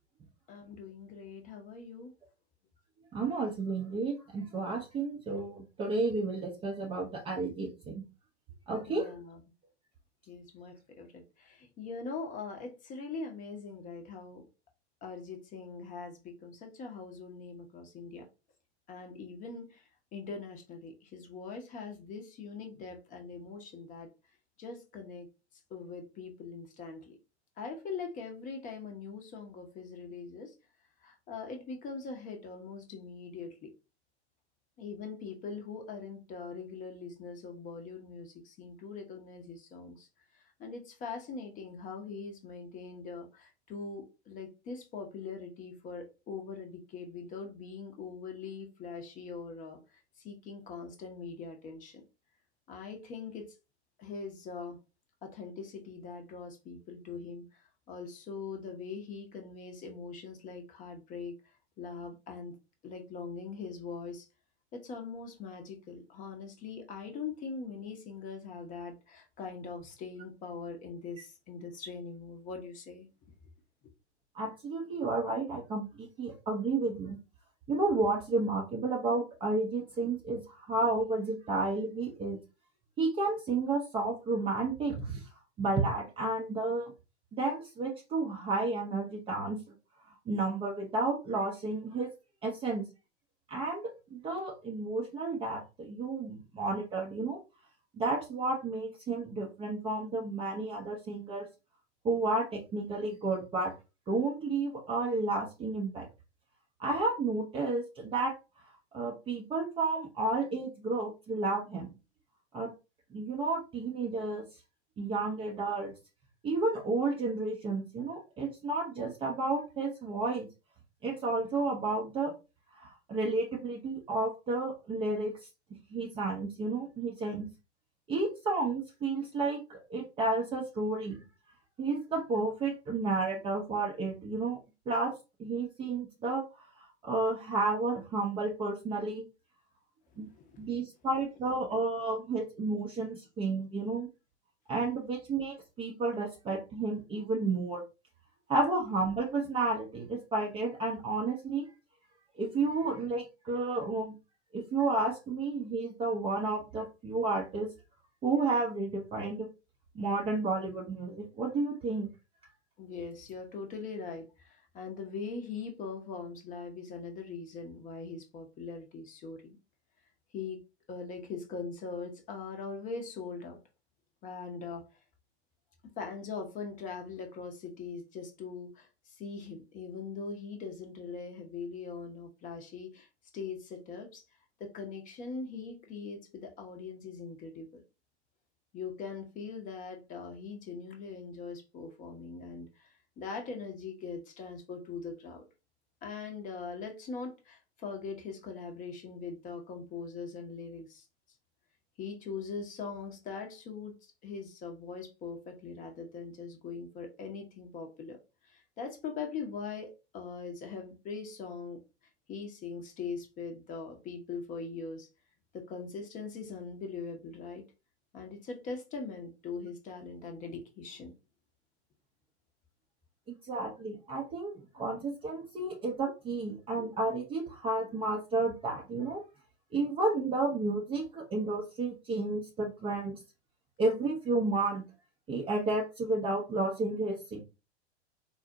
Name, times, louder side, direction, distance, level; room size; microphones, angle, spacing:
voice 1, 0.5-2.1 8.9-9.4 10.3-14.5 15.0-18.2 18.9-19.8 20.1-24.1 24.6-25.3 25.7-27.2 27.6-30.5 31.0-33.7 34.8-40.1 40.3-50.0 50.2-52.0 52.7-53.5 54.0-54.8 55.2-57.4 57.9-61.4 61.8-62.5 62.8-64.3 64.7-73.1 140.3-140.6 162.8-169.6 170.3-170.6 170.9-173.6 174.2-174.8 176.0-183.1 183.3-184.2 184.6-187.7 188.7-195.4 196.0-201.1 202.0-208.2 208.4-211.8 212.3-215.1 215.5-217.6 218.1-221.1, left 5 dB, 25° left, 0.6 m, -42 dB
voice 2, 3.1-8.0 8.7-9.1 74.3-77.2 77.7-82.4 83.0-85.2 85.6-86.9 87.3-89.6 90.3-92.1 92.4-92.8 93.5-97.4 98.0-101.4 102.0-103.7 104.1-106.1 106.8-108.3 108.9-111.9 112.5-112.7 113.1-114.4 115.0-115.9 116.4-120.5 121.0-122.3 122.8-125.3 125.9-127.5 128.1-131.2 131.8-134.6 134.9-135.1 135.4-136.7 137.0-139.2 140.2-140.3 140.6-144.1 144.7-147.8 148.5-151.7 152.4-154.1 154.5-157.7 158.2-159.5 159.9-162.1 223.5-229.2 229.7-233.2 233.8-234.8 235.3-237.4, right 3 dB, 15° right, 0.5 m, -32 dB
3.9 x 2.1 x 2.6 m
figure-of-eight pair, 95°, 34 cm